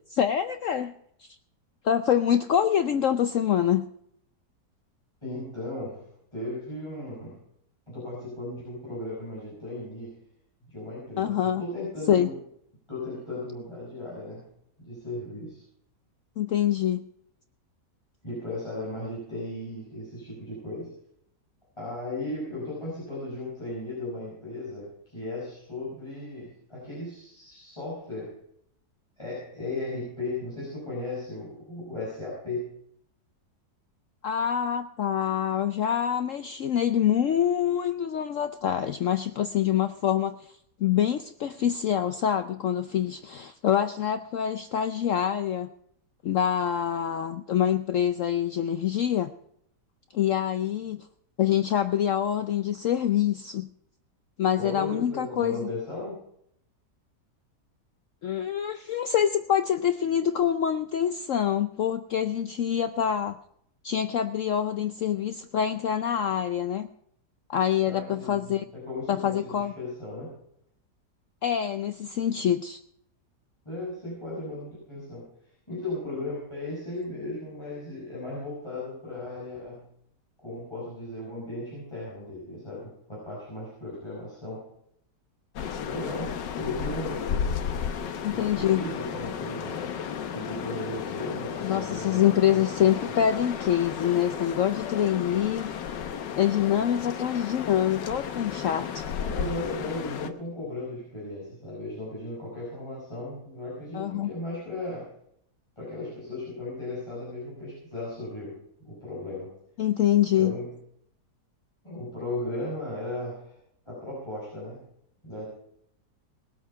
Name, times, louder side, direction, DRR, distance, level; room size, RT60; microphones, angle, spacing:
voice 1, 0.1-0.9 1.2-1.3 1.8-3.9 11.2-11.6 12.1-12.3 16.4-17.0 34.2-40.4 40.8-45.7 46.2-49.3 50.1-51.1 51.4-53.7 54.4-55.6 58.2-63.4 63.8-66.9 67.5-68.6 69.1-69.7 71.4-72.8 88.2-88.8 91.6-95.7 96.3-99.0 103.9-104.3 109.8-110.5, left 10 dB, 65° left, 10 dB, 0.8 m, -25 dB
voice 2, 5.2-7.4 7.9-10.2 10.7-12.3 12.9-14.5 14.8-15.6 18.2-20.9 21.8-28.3 29.2-32.7 54.6-56.2 67.9-70.3 73.7-75.3 75.7-79.9 80.4-84.6 85.8-87.2 88.2-89.9 90.3-93.1 99.2-105.1 105.8-109.5 110.4-110.7 111.8-113.6 113.9-114.8 115.2-115.5, left 2 dB, 15° left, -6 dB, 6.1 m, -36 dB
sound 1, 85.6-100.3, left 7 dB, 90° left, 1.6 m, -33 dB
20.0 x 8.2 x 5.5 m, 0.70 s
omnidirectional pair, 1.8 m